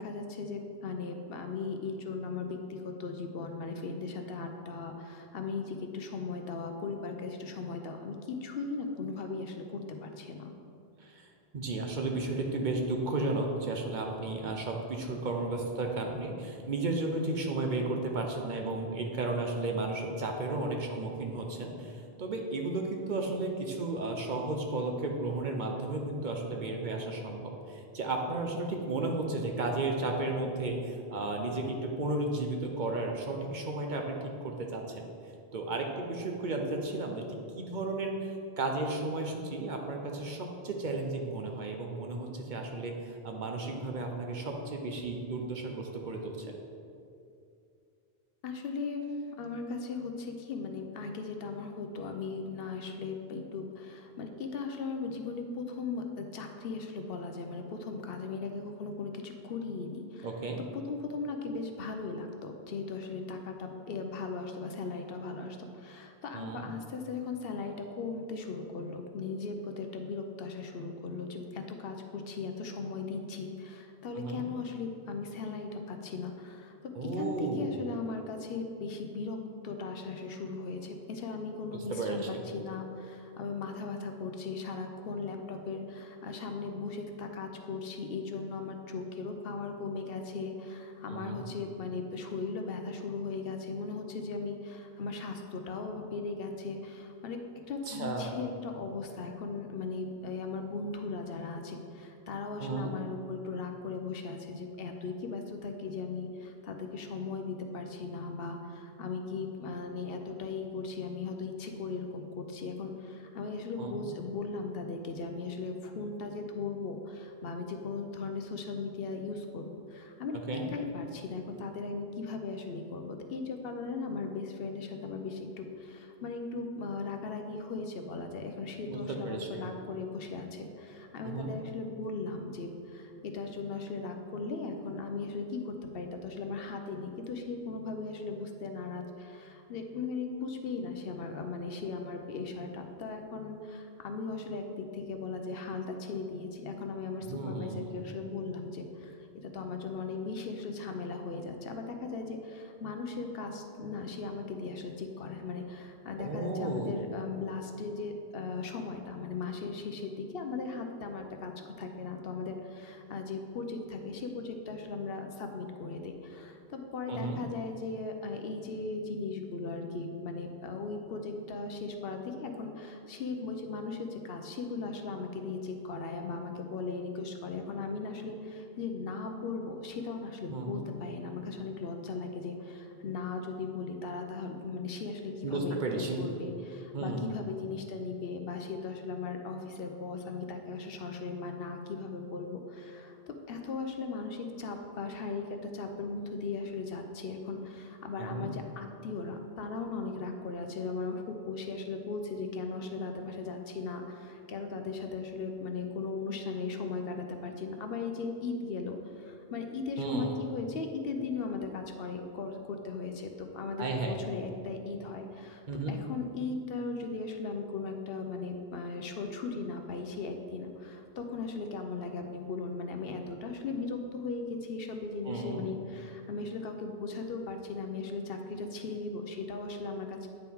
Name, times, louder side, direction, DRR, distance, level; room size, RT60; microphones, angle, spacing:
voice 1, 0.0-10.5 48.4-49.0 49.4-60.3 60.9-79.4 79.6-97.4 97.7-230.3, left 4 dB, 70° left, 5 dB, 0.8 m, -38 dB
voice 2, 11.0-35.0 35.5-46.5 60.2-60.6 66.3-66.7 74.1-74.5 77.0-77.8 81.9-82.2 91.1-91.5 97.9-98.3 102.6-102.9 113.8-114.0 120.5-120.7 128.9-129.5 131.2-131.5 147.2-147.9 156.2-157.1 167.1-167.4 180.5-180.8 185.4-186.2 186.9-187.3 198.2-198.5 210.0-210.4 213.8-214.1 215.7-215.9 225.3-225.6, right 2 dB, 55° right, 2 dB, 0.8 m, -34 dB
9.1 x 4.5 x 3.5 m, 2.5 s
omnidirectional pair, 1.0 m